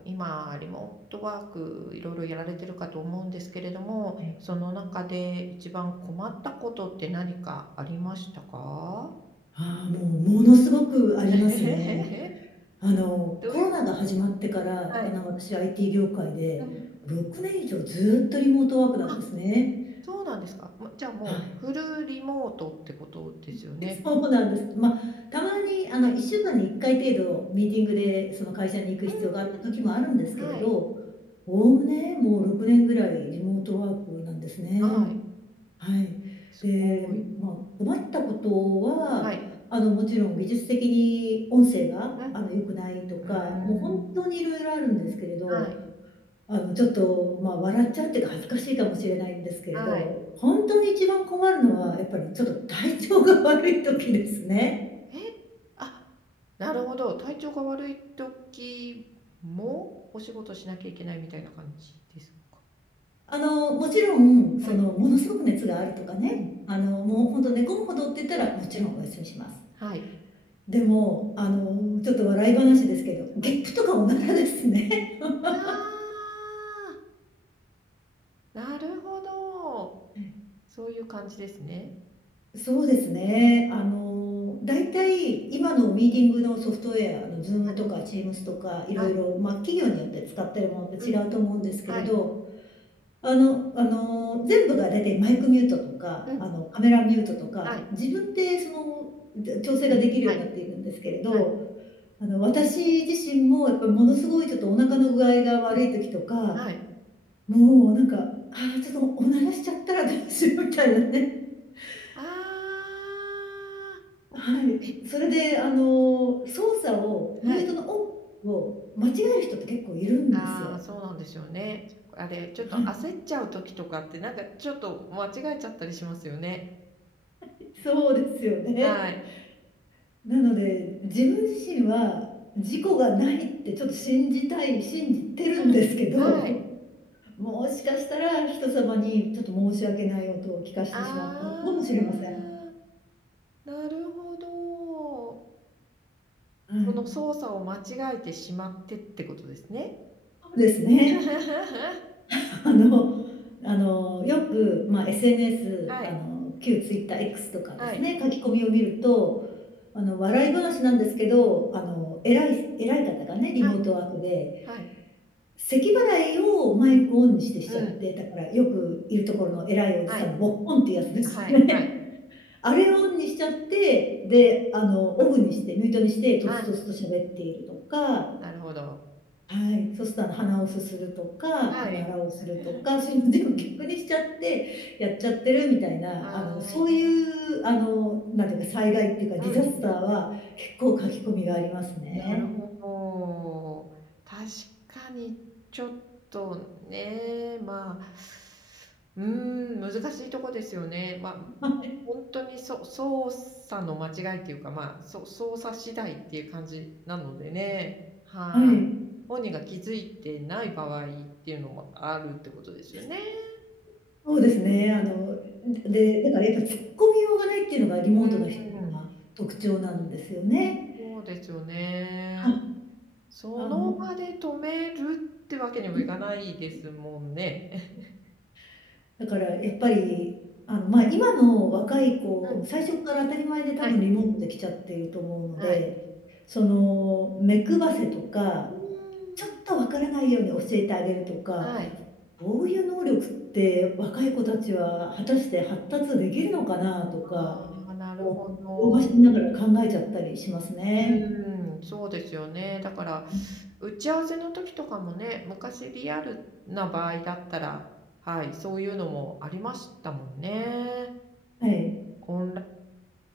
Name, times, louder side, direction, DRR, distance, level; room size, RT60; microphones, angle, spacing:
voice 1, 0.0-6.3 6.6-9.1 11.3-12.3 13.4-13.6 14.9-15.1 16.6-16.8 19.0-19.2 20.1-24.0 26.0-26.1 29.1-29.6 30.4-30.7 34.8-35.1 36.5-37.2 39.2-39.4 42.2-42.4 43.2-44.0 45.5-45.8 49.7-50.0 55.1-55.3 55.8-56.0 56.6-59.0 59.4-59.9 60.1-62.3 64.6-64.8 66.3-66.5 68.3-68.5 69.8-70.0 73.4-73.5 75.4-77.0 78.5-79.9 80.8-81.9 87.7-87.8 88.9-89.1 91.0-91.2 91.9-92.1 96.3-96.4 97.6-97.8 99.9-100.0 100.3-100.4 101.3-101.5 105.7-105.8 106.5-106.8 112.2-114.0 114.8-114.9 115.4-115.5 117.4-117.6 120.3-121.8 122.1-126.6 128.8-129.1 135.6-135.8 136.2-136.5 140.9-142.7 143.7-145.3 146.8-149.0 149.3-149.9 151.1-152.0 155.9-156.1 157.8-158.0 163.6-163.8 164.7-164.9 167.7-168.0 170.1-170.2 171.2-171.9 176.5-176.7 178.4-179.0 181.7-182.0 182.5-182.9 186.2-187.2 189.4-189.6 192.1-193.9 194.3-194.6 194.9-195.3 195.7-195.9 196.3-201.5 202.1-207.9 208.3-208.8 209.3-213.6 218.2-219.0 221.0-222.5 223.3-225.2 225.5-228.1 232.4-232.7 233.8-233.9 235.6-235.8 238.7-239.6 241.6-241.9 247.2-249.1 251.0-256.4 256.7-257.8 258.2-261.1 262.3-262.6, right 1 dB, 25° right, 5 dB, 0.6 m, -34 dB
voice 2, 9.6-12.0 12.8-16.6 17.1-19.7 21.3-21.4 24.0-30.8 31.5-35.0 35.8-36.1 36.6-39.3 39.7-45.7 46.5-54.7 63.3-66.3 66.7-69.5 70.7-75.7 80.2-80.3 82.5-92.3 93.2-99.0 99.3-101.5 102.2-105.9 106.3-106.6 107.5-108.3 108.5-111.3 111.8-112.2 114.3-114.8 115.0-118.0 118.4-118.7 118.9-120.7 122.6-122.9 127.8-128.9 130.2-132.2 132.5-136.4 137.4-142.3 146.7-147.0 150.5-151.2 152.3-153.1 153.6-159.3 159.9-164.5 165.6-171.8 172.3-176.7 177.0-177.6 177.9-178.3 179.5-192.4 201.6-201.9 208.5-208.9 214.2-215.4 215.6-218.5 218.9-219.0 219.4-220.7 222.4-222.6 223.6-223.9 228.6-228.8 229.2-230.3 230.7-235.9 236.5-238.7 239.4-241.7 242.4-243.3 243.5-247.6 248.2-248.3 248.8-251.2 261.6-261.9, left 1 dB, 25° left, 0 dB, 1.1 m, -23 dB
11.0 x 5.1 x 2.8 m, 1.0 s
head